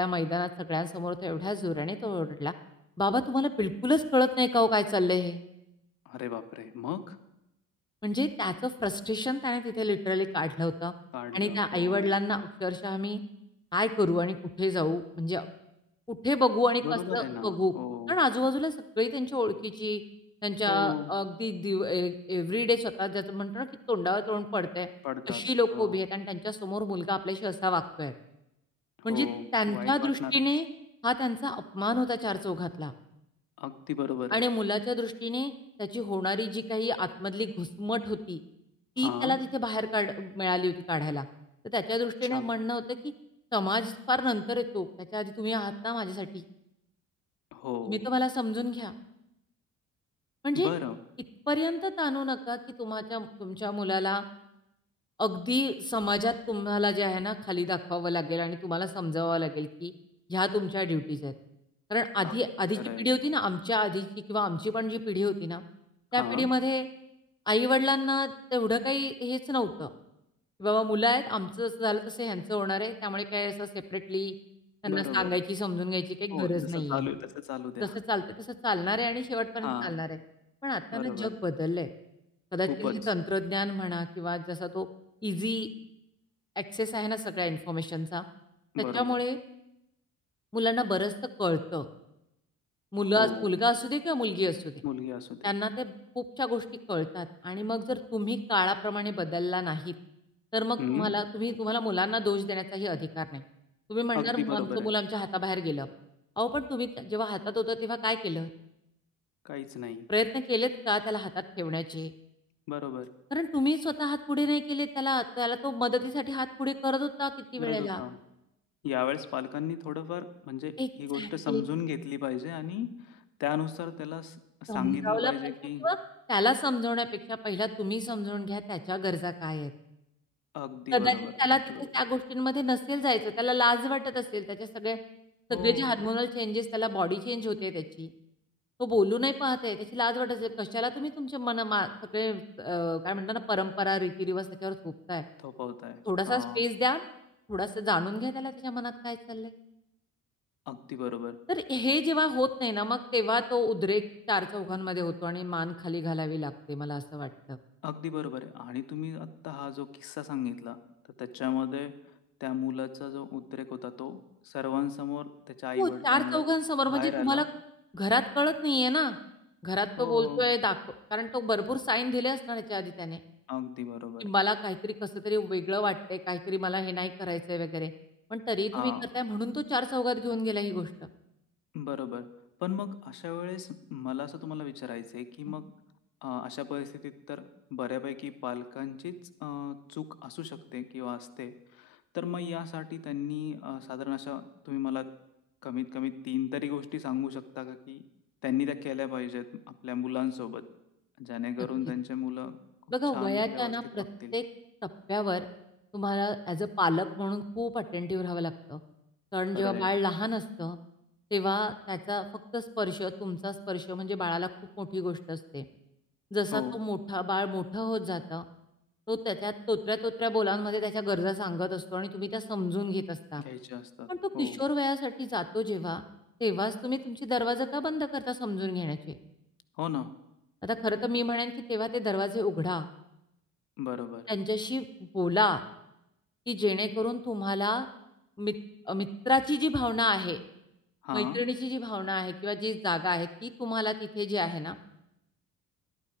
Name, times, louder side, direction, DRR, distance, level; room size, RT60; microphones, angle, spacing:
voice 1, 0.0-2.5 3.0-5.4 8.0-10.9 11.3-13.2 13.7-15.5 16.1-17.7 18.1-20.0 20.4-24.9 25.3-28.1 29.0-30.7 31.0-32.9 34.3-35.5 35.8-38.4 39.0-41.3 41.6-43.0 43.5-46.4 47.9-48.9 50.4-50.7 51.5-54.2 55.2-59.9 60.3-61.3 61.9-65.6 66.1-66.9 67.5-69.9 70.6-74.3 74.8-77.1 77.8-80.2 80.6-81.9 82.5-84.9 85.2-85.7 86.6-88.2 88.9-89.4 90.5-91.1 91.4-91.9 92.9-94.7 95.4-99.9 100.5-103.4 103.9-105.9 106.4-108.5 110.1-112.1 113.3-118.0 120.8-121.6 124.7-125.5 125.8-126.0 126.3-129.7 130.9-135.0 135.5-138.1 138.8-145.2 146.1-147.0 147.5-149.5 151.5-154.0 154.3-157.6 165.8-167.4 167.9-169.2 169.6-170.8 171.1-173.2 174.2-177.9 178.3-181.1 185.5-185.6 202.9-204.0 204.3-204.4 204.8-205.4 205.9-208.8 209.3-210.8 211.3-212.3 212.5-214.5 214.8-215.6 216.3-218.5 219.1-223.4 224.1-226.0 226.4-229.2 230.6-232.9 234.3-235.6 236.5-237.9 238.4-238.5 238.9-240.4 241.1-244.8, left 2 dB, 10° left, 10 dB, 0.7 m, -29 dB
voice 2, 6.1-7.2 11.1-12.2 16.8-18.2 20.7-21.1 25.0-25.4 25.7-26.0 29.0-30.3 33.6-34.4 39.0-39.4 42.2-42.4 47.5-48.0 50.5-51.0 62.2-62.3 62.7-63.1 66.1-66.5 74.8-75.3 76.3-78.0 79.6-79.9 80.9-81.3 82.6-83.1 88.7-89.2 93.2-93.5 94.8-95.5 100.8-101.1 104.1-104.9 109.4-110.1 112.7-113.1 117.6-118.2 118.8-125.9 130.5-131.8 135.5-135.9 145.4-146.0 146.3-146.6 150.7-151.4 157.8-160.8 161.2-161.9 162.4-164.2 164.4-166.4 166.9-167.4 170.0-170.5 173.5-174.2 178.7-179.1 181.7-182.3 182.6-185.6 186.2-195.1 195.6-198.0 198.4-200.6 201.2-202.6 203.1-204.4 209.5-209.9 216.5-216.8 223.4-224.1 224.3-224.6 229.8-230.1 233.8-234.2 241.0-241.4, left 11 dB, 65° left, 11 dB, 0.8 m, -35 dB
11.0 x 9.0 x 4.9 m, 0.86 s
hypercardioid pair, 50°, 39 cm